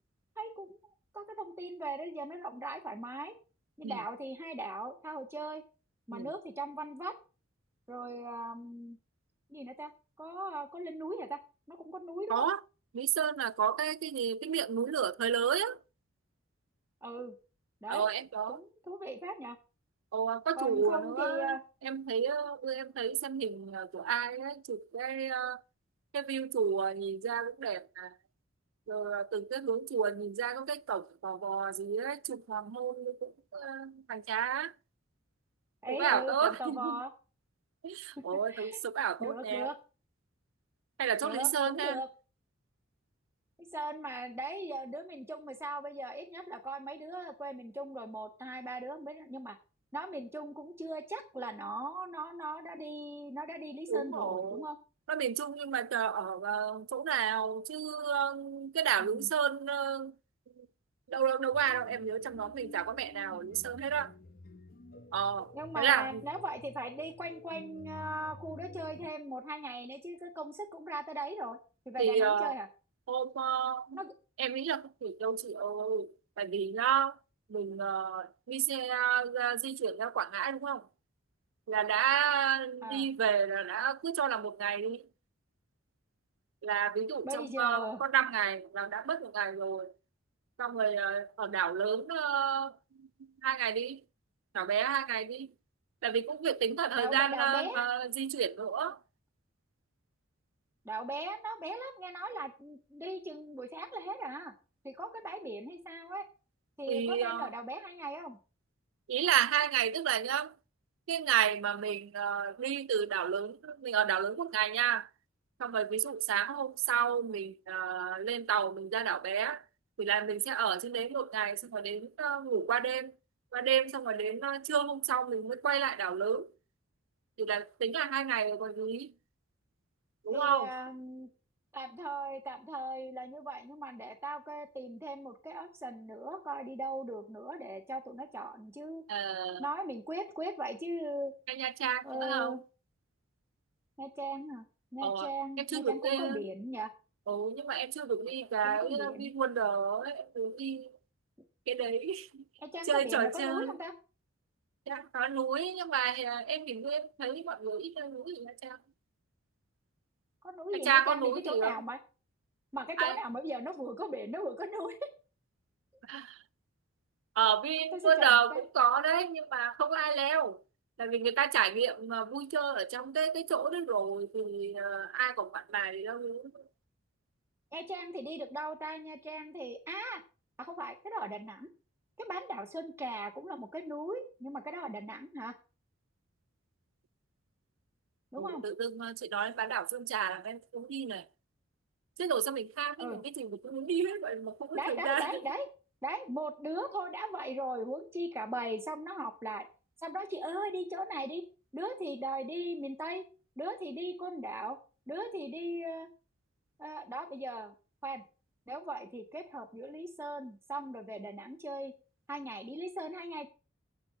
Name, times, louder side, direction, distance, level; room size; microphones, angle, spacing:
voice 1, 0.4-0.8 1.1-3.3 3.8-5.6 6.1-7.2 7.9-9.0 9.5-9.9 10.2-11.4 11.7-12.5 17.0-17.3 17.8-18.1 18.5-19.6 20.6-21.6 35.8-37.1 38.5-38.8 39.2-39.8 41.2-42.1 43.6-49.6 49.9-54.8 59.0-59.3 65.5-71.6 71.8-72.7 73.9-74.1 82.8-83.1 87.2-88.0 97.0-97.8 100.8-104.5 104.8-106.3 106.8-108.4 130.3-131.3 131.7-139.0 139.6-141.3 142.0-142.6 144.0-144.7 144.9-146.9 148.6-149.3 152.6-153.9 160.4-162.0 162.7-165.1 167.9-168.6 177.7-180.2 180.6-181.7 182.2-185.5 188.3-188.6 193.0-193.2 194.7-195.7 196.0-199.7 200.0-201.4 201.7-203.2 203.6-204.8 205.1-206.1 206.8-207.7 208.0-208.2 208.7-211.9 212.3-213.5, right 1 dB, 10° right, 1.7 m, -39 dB
voice 2, 12.3-12.6 12.9-15.8 17.9-18.6 20.1-21.6 21.8-25.6 26.1-28.1 28.9-34.7 35.9-37.0 37.8-39.7 41.0-42.0 53.9-54.7 55.1-60.1 60.6-60.7 61.1-64.1 65.1-66.2 72.0-72.5 73.1-74.0 74.4-77.2 77.5-80.9 81.7-85.0 86.6-89.9 90.6-93.1 93.4-94.0 94.5-95.5 96.0-99.0 106.9-107.5 109.1-110.5 111.1-115.1 115.6-119.6 120.0-123.1 123.5-126.5 127.4-129.1 130.2-130.7 139.1-139.7 141.5-142.6 145.0-145.3 145.6-146.4 147.3-151.0 151.7-152.4 152.9-153.7 154.9-158.8 160.8-161.8 163.0-163.2 166.1-166.4 167.4-170.6 171.0-176.6 188.4-191.2 192.2-195.4, right 8 dB, 85° right, 0.4 m, -31 dB
sound 1, 61.5-69.1, left 2 dB, 45° left, 0.7 m, -51 dB
8.6 x 6.2 x 7.4 m
head